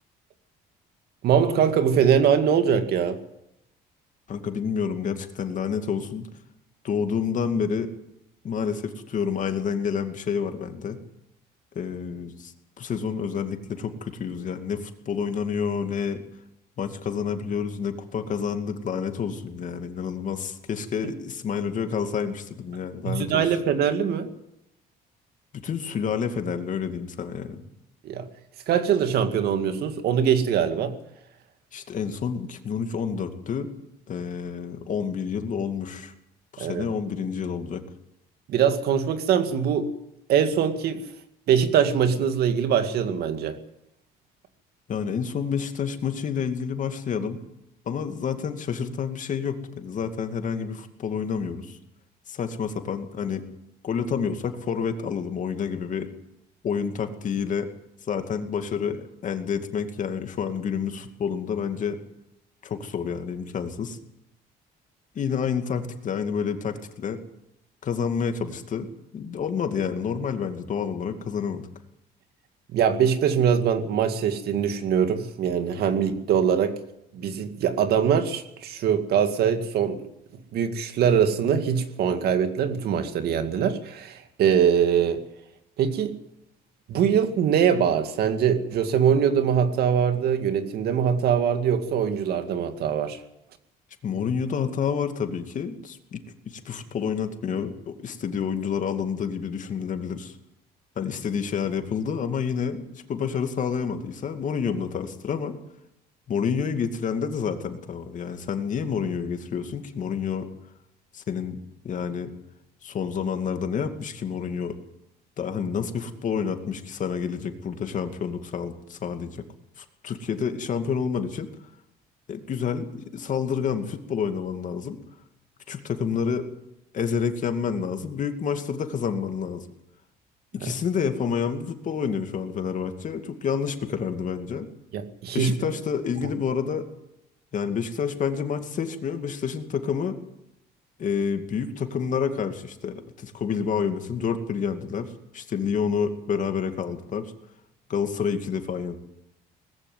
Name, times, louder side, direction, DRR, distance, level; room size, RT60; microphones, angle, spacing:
voice 1, 1.2-3.2 23.0-24.3 28.0-28.3 28.7-31.0 36.6-36.9 38.5-39.9 40.3-41.0 41.5-43.6 72.7-76.8 77.1-80.0 80.5-85.2 85.8-86.2 86.9-93.2 130.6-130.7 134.9-135.7, right 8 dB, 70° right, 8 dB, 2.2 m, -22 dB
voice 2, 4.3-6.3 6.8-7.9 8.4-11.0 11.7-16.2 16.8-23.4 25.6-27.6 31.7-33.7 34.1-36.1 36.5-37.8 44.9-47.4 47.9-51.8 52.3-53.4 53.8-56.1 56.6-57.7 58.1-62.0 62.6-64.0 65.1-67.2 67.8-68.9 69.1-71.7 94.0-96.2 96.5-100.3 101.0-102.8 103.1-105.5 106.3-110.5 111.1-111.6 111.8-112.3 112.8-114.7 115.4-119.4 119.8-121.5 122.3-125.0 125.7-126.4 126.9-129.7 130.5-134.7 135.3-136.8 137.5-140.2 141.0-147.3 147.9-148.9, left 6 dB, 50° left, 7 dB, 2.4 m, -29 dB
19.5 x 15.0 x 9.3 m, 0.84 s
cardioid pair, 110°, 17 cm